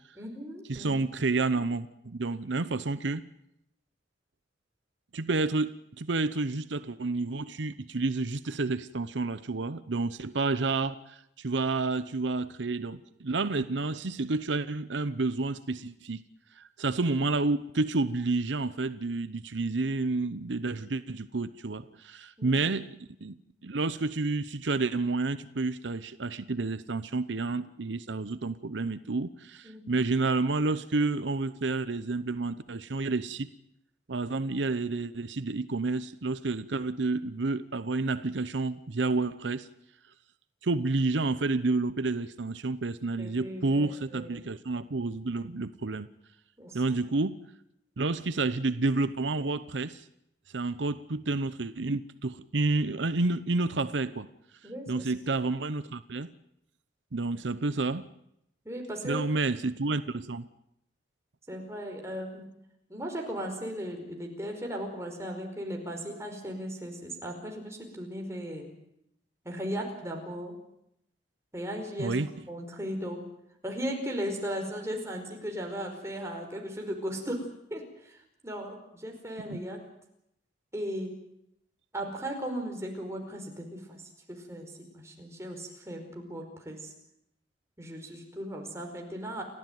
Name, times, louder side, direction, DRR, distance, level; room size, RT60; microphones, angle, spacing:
voice 1, 0.1-1.0 22.4-22.6 29.6-30.1 43.2-44.4 46.6-47.0 54.6-55.1 58.6-59.2 61.5-62.4 62.9-68.7 69.4-70.5 71.5-72.2 72.5-73.2 73.6-79.8 80.7-81.1 81.9-84.0 84.3-86.9 87.8-89.4, equal, 15° right, 2 dB, 4.9 m, -37 dB
voice 2, 0.7-3.2 5.1-16.2 16.6-23.4 23.6-33.5 34.1-39.7 40.6-46.1 46.7-47.4 48.0-50.0 50.5-54.3 54.9-56.3 57.1-58.1 59.0-60.5 72.0-72.3 79.5-79.6, right 3 dB, 85° right, 14 dB, 0.8 m, -30 dB
30.0 x 13.5 x 9.3 m, 0.79 s
head